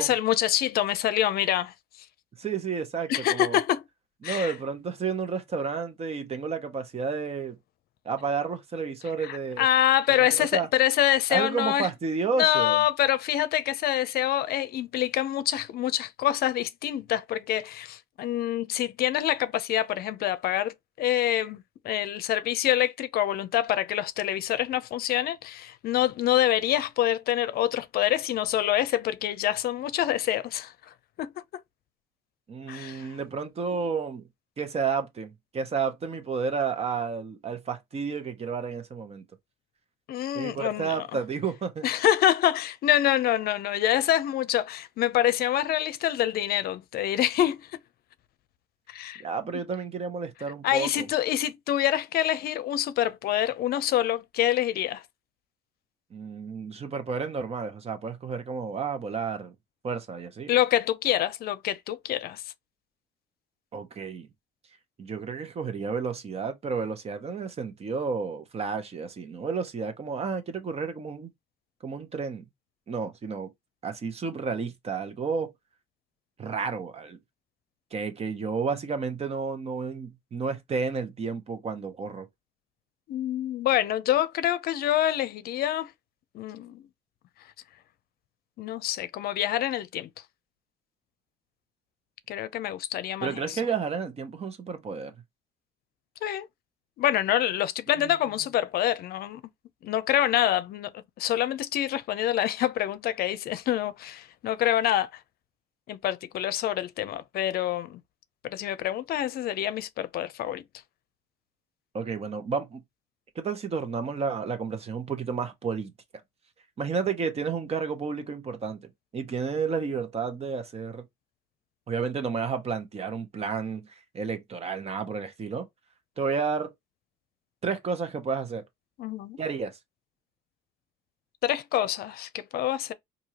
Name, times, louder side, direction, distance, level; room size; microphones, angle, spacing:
voice 1, 0.0-1.7 3.1-3.8 4.2-4.5 9.3-11.9 12.4-31.3 32.7-33.2 33.7-33.8 40.1-41.2 41.8-47.8 48.9-49.2 50.6-55.0 60.5-62.5 83.1-85.9 86.3-86.9 88.6-90.1 92.3-93.6 96.2-96.5 97.0-99.4 99.8-100.9 101.2-105.2 105.9-108.0 108.4-110.6 129.0-129.4 131.4-132.9, left 12 dB, 65° left, 0.6 m, -26 dB
voice 2, 2.4-3.6 4.2-7.6 8.0-9.6 10.2-10.7 11.3-12.8 32.5-34.3 34.6-39.2 40.3-41.9 49.2-51.1 56.1-59.5 59.8-60.5 63.7-64.3 65.0-71.3 71.8-72.4 72.9-73.5 73.8-75.5 76.4-77.2 77.9-82.3 93.2-95.1 98.0-98.2 111.9-112.8 113.3-115.9 116.8-121.1 121.9-125.7 126.2-126.7 127.6-128.6 129.4-129.8, right 5 dB, 40° right, 1.2 m, -31 dB
4.6 x 2.7 x 2.9 m
cardioid pair, 110°, 17 cm